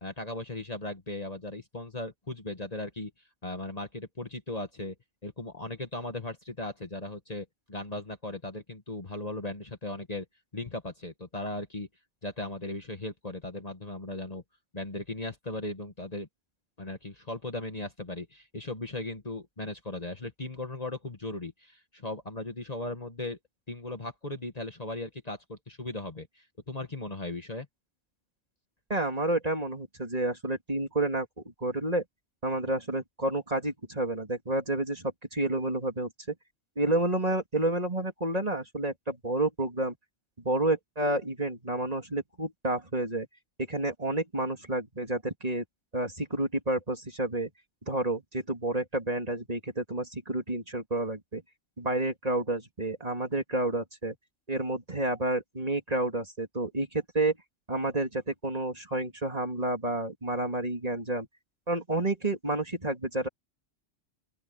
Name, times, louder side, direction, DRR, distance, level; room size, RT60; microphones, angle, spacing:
voice 1, 0.0-3.1 3.4-4.9 5.2-10.3 10.5-11.9 12.2-14.4 14.7-16.3 16.8-23.4 23.7-27.7, left 2 dB, 35° left, 1.8 m, -37 dB
voice 2, 28.9-32.0 32.4-36.1 36.8-40.0 40.4-43.3 43.6-45.6 45.9-47.5 47.9-51.4 51.8-54.2 54.5-57.3 57.7-61.3 61.7-63.3, right 2 dB, 35° right, 3.6 m, -30 dB
open air
omnidirectional pair, 1.1 m